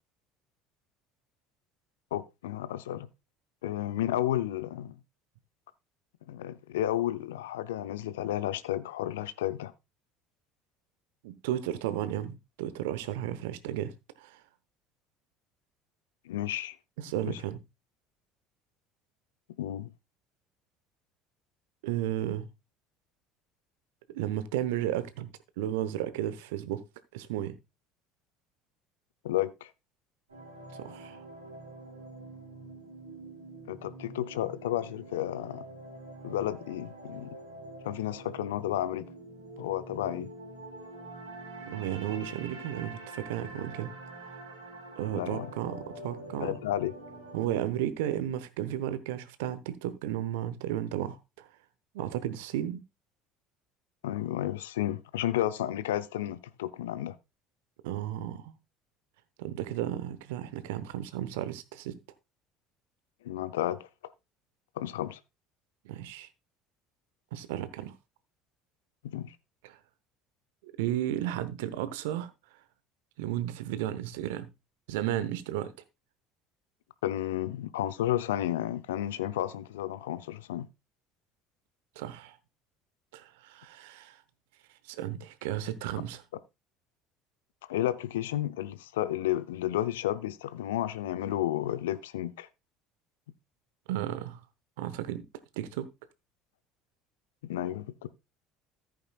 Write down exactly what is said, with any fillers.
أو آه، أسألك. آه، مين أول آه، إيه أول حاجة نزلت عليها الهاشتاج، حوار الهاشتاج ده؟ تويتر طبعا يا عم، تويتر اشهر حاجة في الهاشتاجات. مش اسألك اسأل. انا. مم. أه لما بتعمل رياكت لون ازرق كده في فيسبوك اسمه ايه؟ لايك. صح. طب تيك توك شا- تبع شركة في بلد إيه يعني؟ عشان في ناس فاكرة إن هو تبع أمريكا، هو تبع إيه؟ هو يعني هو مش امريكان؟ انا كنت فاكر انا كمان كده. أه، لا يعني، اتوقع اتوقع سهلت عليك. هو يا امريكا يا اما في كان في بلد كده شفتها على التيك توك ان هم تقريبا تبعهم. اعتقد الصين. أيوة أيوة، الصين، عشان كده أصلا أمريكا عايزة تمنع التيك توك من عندها. اه. طب ده كده كده احنا كام؟ خمسة خمسة على ستة ستة. إنها تعادل. خمسة خمسة. ماشي. اسألك انا. ماشي. ايه الحد الاقصى لمدة الفيديو على الانستجرام زمان مش دلوقتي؟ كان خمستاشر ثانية، يعني كان مش هينفع أصلا تزود عن خمستاشر ثانية. صح. اسألني كده ستة خمسة. ايه الابلكيشن اللي, است... اللي اللي دلوقتي الشباب بيستخدموه عشان يعملوا ليب سينك؟ آه، أعتقد تيك توك. ايوه بالظبط.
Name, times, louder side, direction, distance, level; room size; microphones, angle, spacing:
voice 1, 2.1-3.1 3.6-5.0 6.3-9.7 16.2-16.8 17.3-17.4 19.6-19.9 29.2-29.7 33.7-35.6 36.2-37.4 37.8-39.1 39.6-40.3 45.1-45.5 46.4-46.9 54.0-57.2 63.2-63.9 64.8-65.2 69.0-69.4 77.0-80.7 87.7-92.5 97.4-98.1, left 13 dB, 75° left, 0.5 m, -32 dB
voice 2, 11.2-14.4 17.0-17.6 21.8-22.5 24.1-25.3 25.6-26.8 27.1-27.6 30.7-31.2 41.6-43.9 45.0-46.5 47.3-51.5 51.9-52.8 57.8-58.5 59.4-62.0 65.8-66.3 67.3-67.9 69.6-69.8 70.6-72.3 73.2-74.5 74.9-75.7 82.0-82.4 83.1-84.2 84.8-86.2 93.9-94.4 94.8-95.3 95.6-95.9, right 12 dB, 70° right, 0.8 m, -33 dB
sound 1, 30.3-47.5, right 2 dB, 90° right, 3.9 m, -46 dB
14.0 x 8.6 x 2.3 m
figure-of-eight pair, 60°, 0 cm